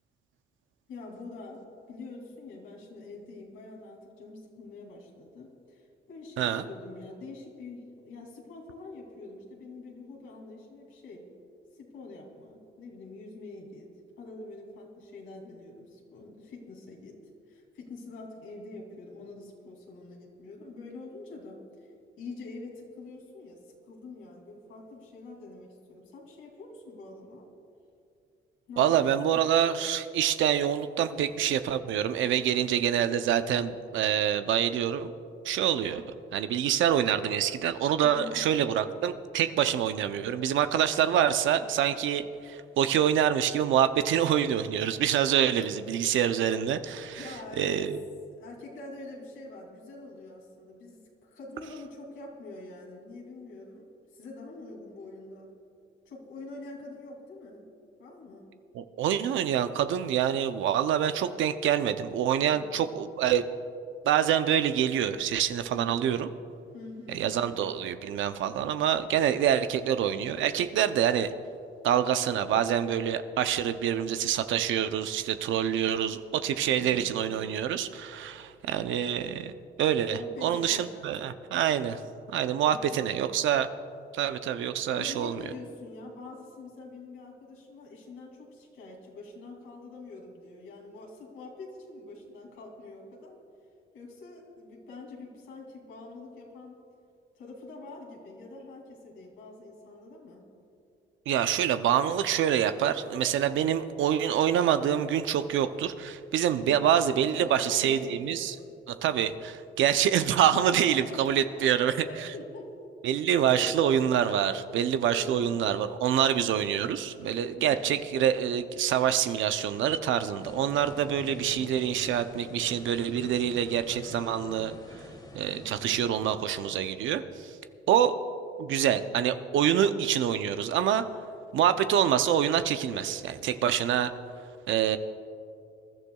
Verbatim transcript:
Ya Bora, biliyorsun ya, ben şimdi evdeyim. Bayağı da artık canım sıkılmaya başladı. Böyle şey Ha. arıyordum ya. Değişik bir, ya spor falan yapıyorum işte. Benim böyle bir hobi anlayışım hep şey. Spor yapma. Ne bileyim, yüzmeye git. Arada böyle farklı şeyler deniyorum spor. Fitness'e git. Fitness'ı da artık evde yapıyorum. Ona da spor salonuna gitmiyorum. Böyle olunca da iyice eve tıkılıyorsun ya. Sıkıldım yani. Böyle farklı bir şeyler denemek istiyorum. Sen bir şey yapıyor musun bu arada? Ne Valla ben bu yapıyorsun? aralar işten yoğunluktan pek bir şey yapamıyorum. Eve gelince genelde zaten e, bayılıyorum. Şey oluyor. Hani bilgisayar oynardım eskiden. Onu Hı da hı. şöyle bıraktım. Tek başıma oynamıyorum. Bizim arkadaşlar varsa sanki okey oynarmış gibi muhabbetini oyun oynuyoruz. Biraz öyle bizim bilgisayar üzerinde. Ya E, evet, erkeklerde öyle bir şey var. Güzel oluyor aslında. Biz kadınlar onu çok yapmıyor yani. Niye bilmiyorum. Size daha mı uygun bu oyunda? Çok oyun oynayan kadın yok değil mi? Var mı? Oyun oynayan kadın yani valla ben çok denk gelmedim. O oynayan çok e, bazen böyle geliyor. Sesini falan alıyorum. Hı hı. Ya yazan da oluyor bilmem falan ama genellikle erkekler oynuyor. Erkekler de yani dalgasına bazen böyle aşırı birbirimize sataşıyoruz, işte trollüyoruz. O tip şeyler için oyun oynuyoruz. Yani öyle. Onun Muhabbet için. dışında aynen. Aynen muhabbetine. Yoksa tabii tabii yoksa şey Doğru olmuyor. diyorsun ya. Bazısı, mesela benim bir arkadaşım var. Eşinden çok şikayetçi. Başından kaldıramıyorum diyor. Yani mu- sırf muhabbet için mi başından kalkmıyor o kadar? Yoksa bir- bence bir sanki bağımlılık yapan tarafı da var gibi. Ya da herkese değil, bazı insanlara mı? Ya şöyle bağımlılık şöyle yapar. Mesela benim oyun oynamadığım gün çok yoktur. Bizim be- bazı belli başlı sevdiğimiz ha, tabii gerçeğe bağımlı değilim kabul etmiyorum. Belli başlı oyunlar var. Belli başlı oyunlar var. Onları biz oynuyoruz. Böyle gerçek re- e, savaş simülasyonları tarzında. Onlar da böyle bir şeyleri inşa etmek, bir şey böyle birileriyle gerçek zamanlı e, çatışıyor olmak hoşumuza gidiyor. O güzel. Hani oyunu için oynuyoruz ama muhabbeti olmasa oyuna çekilmez. Yani tek başına e,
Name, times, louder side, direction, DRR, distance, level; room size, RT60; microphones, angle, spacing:
voice 1, 0.9-11.3 11.7-17.2 17.5-21.9 22.2-27.5 28.7-29.4 31.1-31.3 32.4-32.7 38.0-38.4 47.2-47.8 48.4-53.9 54.1-55.5 56.0-57.6 58.0-58.5 62.4-62.9 65.7-66.0 66.7-67.6 76.6-77.3 80.0-81.3 82.6-83.4 84.9-93.4 93.9-96.7 97.3-100.5 106.5-107.0 107.4-108.6 110.7-112.7 113.4-113.8 115.1-115.7 117.6-118.0 125.5-125.9, left 2 dB, 85° left, -1 dB, 2.7 m, -45 dB
voice 2, 28.8-35.1 35.4-36.0 36.3-47.2 47.6-48.0 58.7-63.4 64.0-66.3 67.1-71.3 71.8-79.5 79.8-82.0 82.3-83.7 84.1-85.4 101.3-108.5 108.9-111.9 113.0-124.7 125.3-127.5 127.9-128.1 128.6-131.1 131.5-134.1 134.7-135.0, right 9 dB, 80° right, 10 dB, 0.6 m, -26 dB
sound 1, 120.4-126.1, left 1 dB, 20° left, 1.5 m, -46 dB
26.0 x 12.0 x 2.3 m, 2.5 s
cardioid pair, 90°, 20 cm